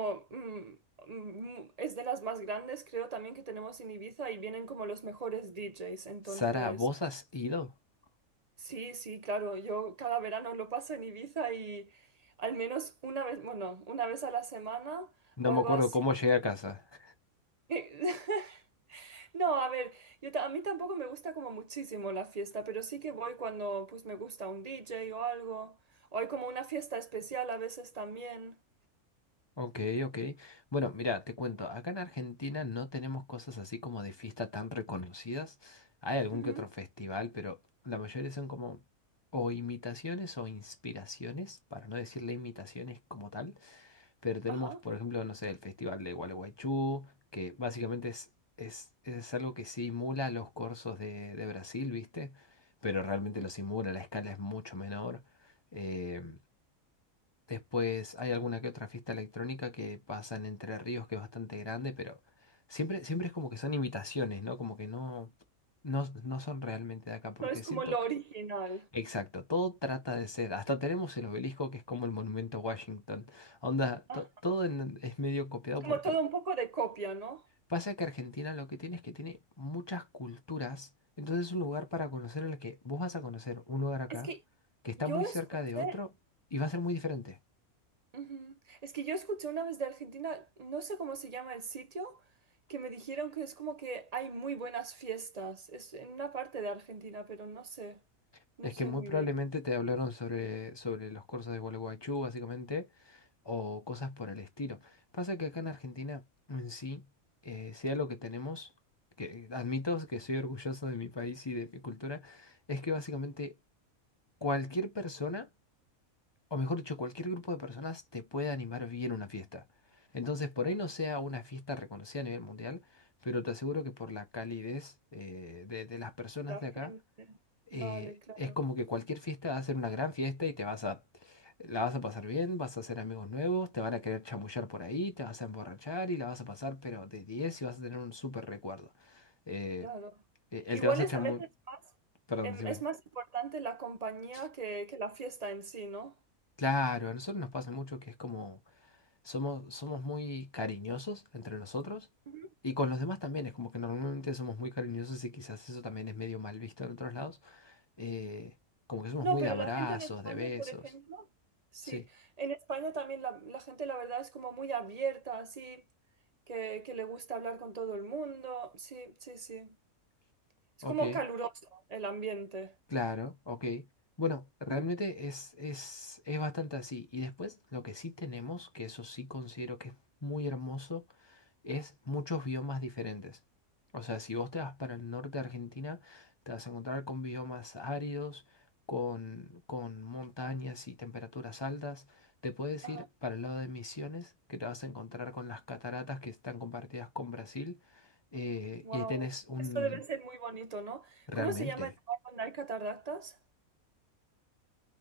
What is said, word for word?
mm, mm, es de las más grandes, creo también que tenemos en Ibiza y vienen como los mejores D Js, Sara, entonces... ¿vos has ido? Sí, sí, claro. Yo cada verano lo paso en Ibiza y al menos una vez, bueno, una vez a la semana No o me algo acuerdo cómo así. llegué a casa. No, a ver, yo ta- a mí tampoco me gusta como muchísimo la fiesta, pero sí que voy cuando pues me gusta un D J o algo. O hay como una fiesta especial a veces también. Ok, ok. Bueno, mira, te cuento, acá en Argentina no tenemos cosas así como de fiesta tan reconocidas. Hay algún que Ujú. otro festival, pero la mayoría son como o imitaciones o inspiraciones, para no decirle imitaciones como tal. Pero tenemos, Ajá. por ejemplo, no sé, el Festival de Gualeguaychú, que básicamente es, es, es algo que simula los corsos de, de Brasil, ¿viste? Pero realmente lo simula, la escala es mucho menor. Eh, Después hay alguna que otra fiesta electrónica que pasa en Entre Ríos, que es bastante grande, pero siempre, siempre es como que son imitaciones, ¿no? Como que no, no, no son realmente de acá, No porque es como siento lo que... original. Exacto, todo trata de ser. Hasta tenemos el obelisco que es como el monumento a Washington. Onda, to- Ah, todo en- es medio copiado como todo porque un poco de copia, ¿no? pasa que Argentina lo que tiene es que tiene muchas culturas. Entonces es un lugar para conocer en el que vos vas a conocer un lugar Es acá que que está yo muy cerca de escuché. otro y va a ser muy diferente. Ujú. Es que yo escuché una vez de Argentina, no sé cómo se llama el sitio, que me dijeron que es como que hay muy buenas fiestas. Es en una parte de Argentina, pero no sé, no Es que sé muy muy bien. probablemente te hablaron sobre, sobre los cursos de Gualeguaychú, básicamente, o cosas por el estilo. Pasa que acá en Argentina, en sí, eh, sea lo que tenemos, que admito que soy orgulloso de mi país y de mi cultura, es que básicamente cualquier persona, o mejor dicho, cualquier grupo de personas te puede animar bien una fiesta. Entonces, por ahí no sea una fiesta reconocida a nivel mundial, pero te aseguro que por la calidez eh, de de las personas La de acá, gente. Vale, eh, es claro. como que cualquier fiesta va a ser una gran fiesta y te vas a, la vas a pasar bien, vas a hacer amigos nuevos, te van a querer chamullar por ahí, te vas a emborrachar y la vas a pasar pero de diez y vas a tener un súper recuerdo. Eh, Claro. eh, el te vas Igual a es a chamullar, veces más, perdón, em, es decime. más importante la compañía que, que la fiesta en sí, ¿no? Claro, a nosotros nos pasa mucho que es como, somos, somos muy cariñosos entre nosotros Ujú. y con los demás también, es como que normalmente somos muy cariñosos y quizás eso también es medio mal visto en otros lados. eh, Como que somos No, muy de pero la gente en abrazos, de España, por besos. ejemplo, sí, Sí. en España también la, la gente, la verdad, es como muy abierta, así, que, que le gusta hablar con todo el mundo. Sí, sí, sí. Es Ok, como caluroso el ambiente. claro, ok. Bueno, realmente es, es, es bastante así. Y después, lo que sí tenemos, que eso sí considero que es muy hermoso, es muchos biomas diferentes. O sea, si vos te vas para el norte de Argentina, te vas a encontrar con biomas áridos, con, con montañas y temperaturas altas. Te puedes ir Ajá. para el lado de Misiones, que te vas a encontrar con las cataratas que están compartidas con Brasil. Eh, y ahí Wow. tenés Esto debe un... ser muy bonito, ¿no? ¿Cómo se llama el Realmente. lugar donde hay cataratas?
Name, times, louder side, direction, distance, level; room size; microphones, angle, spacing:
voice 1, 0.0-6.8 8.6-11.9 12.4-15.1 15.4-15.8 17.7-18.6 18.9-25.8 26.1-28.6 36.3-36.6 44.5-44.8 53.4-53.5 67.4-68.9 74.1-74.2 75.8-77.4 84.1-84.4 85.0-86.0 88.1-92.2 92.7-98.0 98.6-99.2 120.6-120.7 126.5-127.3 127.7-128.4 139.8-140.1 140.7-141.3 141.7-141.8 142.4-146.1 152.3-152.5 159.2-161.3 161.7-162.0 162.4-165.8 166.5-169.7 170.9-172.7 192.8-193.0 198.8-199.3 199.7-203.3, right 5 dB, 40° right, 0.6 m, -37 dB
voice 2, 6.3-7.7 15.4-17.1 29.6-37.6 37.8-38.8 39.3-48.2 48.6-52.5 52.8-56.4 57.5-62.2 62.7-65.3 65.8-67.9 68.9-75.9 77.7-80.9 81.2-84.3 84.8-86.1 86.5-87.4 98.6-106.2 106.5-107.0 107.4-108.7 109.2-113.5 114.4-115.5 116.5-119.6 120.1-126.9 127.7-139.9 140.5-141.4 142.3-142.8 146.6-148.6 149.2-152.1 152.6-158.5 158.9-160.8 161.8-162.1 170.8-171.2 172.9-173.8 174.2-179.9 180.2-183.4 183.9-188.4 188.9-200.0 201.3-201.9, left 3 dB, 25° left, 0.6 m, -36 dB
4.3 x 3.2 x 3.8 m
omnidirectional pair, 1.5 m